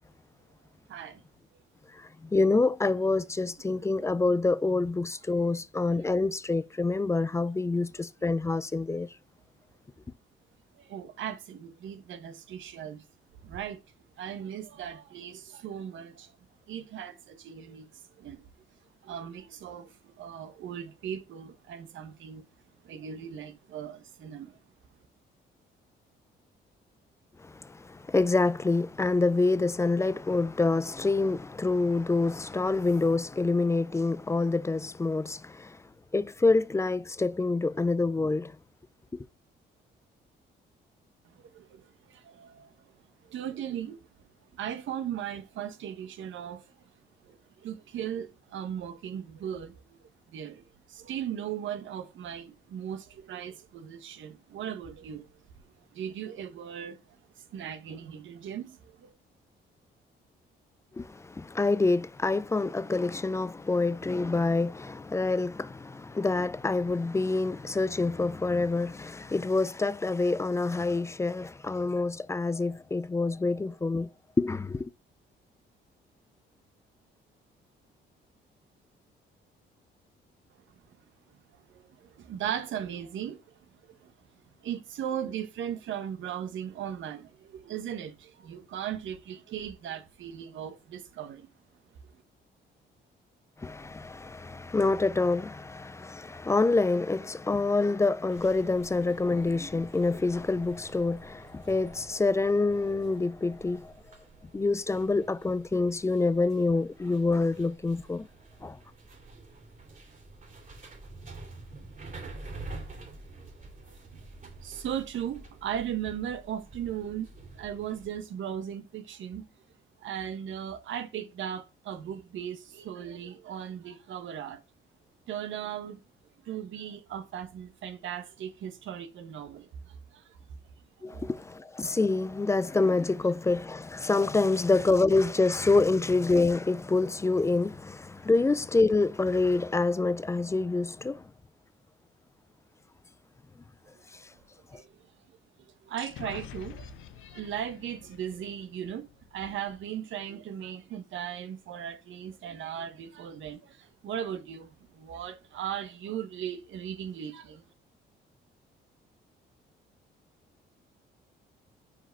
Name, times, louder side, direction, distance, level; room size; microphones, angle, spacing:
voice 1, 0.9-1.2 10.8-13.0 13.4-13.8 14.2-16.3 16.7-18.4 19.0-22.4 22.8-24.6 41.2-42.7 43.2-44.0 44.5-46.7 47.3-49.8 50.3-55.3 55.9-57.0 57.4-59.1 80.9-81.0 81.7-83.7 84.0-84.1 84.6-91.5 114.6-119.5 120.0-124.6 125.3-126.0 126.4-130.4 131.1-131.3 144.7-145.0 145.8-157.6, right 9 dB, 75° right, 1.2 m, -38 dB
voice 2, 2.2-9.1 27.4-27.5 27.9-35.8 36.1-38.5 39.1-39.3 61.0-74.1 74.4-74.9 93.6-103.9 104.5-108.3 108.6-108.8 131.0-141.2, left 3 dB, 15° left, 0.3 m, -26 dB
sound 1, 98.3-118.1, right 2 dB, 40° right, 2.9 m, -48 dB
Annulet of hell, 146.0-149.6, left 11 dB, 90° left, 0.7 m, -47 dB
5.9 x 4.9 x 4.4 m
cardioid pair, 90°, 20 cm